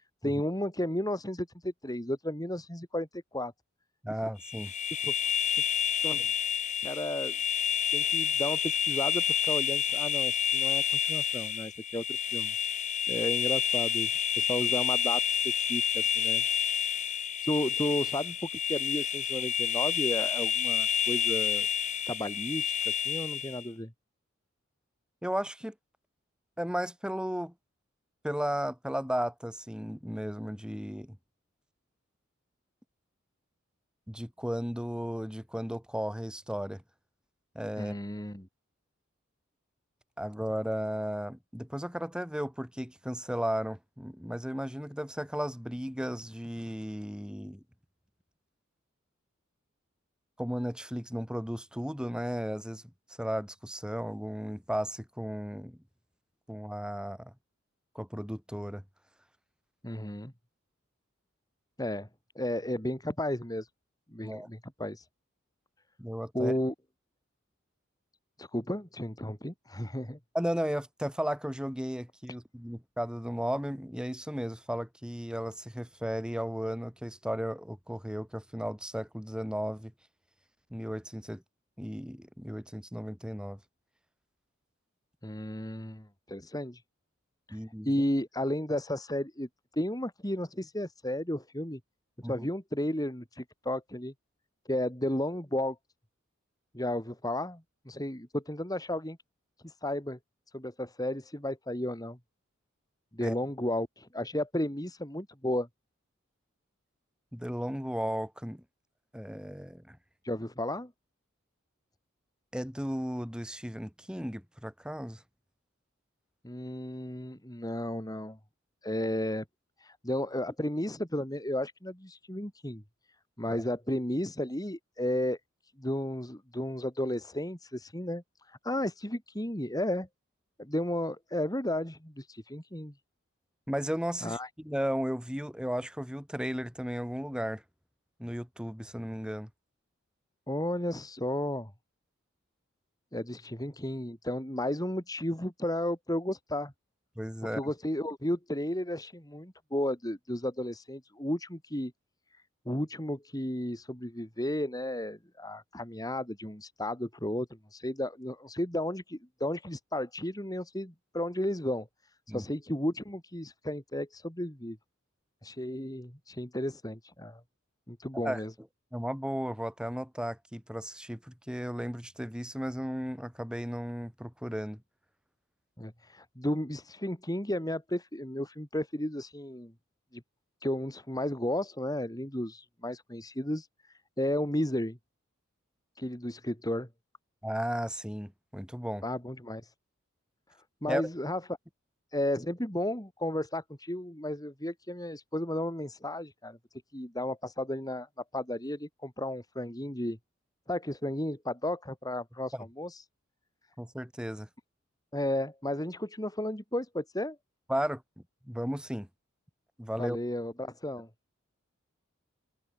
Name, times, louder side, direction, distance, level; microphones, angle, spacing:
voice 1, 0.2-3.5 4.8-5.1 6.0-6.3 6.8-7.4 7.9-12.5 13.1-16.4 17.4-21.7 22.0-23.9 37.8-38.5 59.8-60.3 61.8-62.1 62.3-63.7 64.1-65.1 66.3-66.7 68.4-70.2 85.2-86.8 87.5-87.6 87.8-89.5 89.7-91.8 92.2-94.1 94.7-95.8 96.7-99.2 99.6-100.2 100.5-102.2 103.1-105.7 110.2-110.9 116.4-118.4 118.8-119.4 119.8-122.8 123.4-125.4 125.8-130.1 130.6-132.9 134.2-134.5 140.5-141.7 143.1-146.7 147.5-151.9 152.6-161.9 162.3-164.8 165.4-167.4 167.9-168.5 175.8-179.7 180.1-180.2 180.6-185.0 186.0-186.9 189.0-189.7 190.5-191.4 192.1-196.6 196.9-198.1 198.3-200.2 200.7-203.0 205.1-207.4 210.0-211.1, left 1 dB, 20° left, 4.7 m, -33 dB
voice 2, 4.0-4.7 25.2-25.7 26.6-27.5 28.2-31.2 34.1-36.8 37.5-37.9 40.2-47.6 50.4-52.8 53.2-55.8 56.5-57.3 57.9-58.8 64.2-64.5 66.0-66.5 70.3-79.9 80.7-81.4 81.8-83.6 87.5-87.9 92.2-92.5 103.2-103.4 107.3-108.6 109.1-110.0 112.5-115.2 123.5-123.6 133.7-137.6 138.2-139.5 147.2-147.6 162.3-162.4 168.2-168.4 168.9-174.8 187.4-189.0 190.9-191.0 202.5-202.6 203.8-204.5 207.7-208.0 208.4-209.1 209.8-210.2, equal, 5° right, 4.3 m, -35 dB
sound 1, 4.4-23.7, left 8 dB, 35° left, 1.2 m, -29 dB
head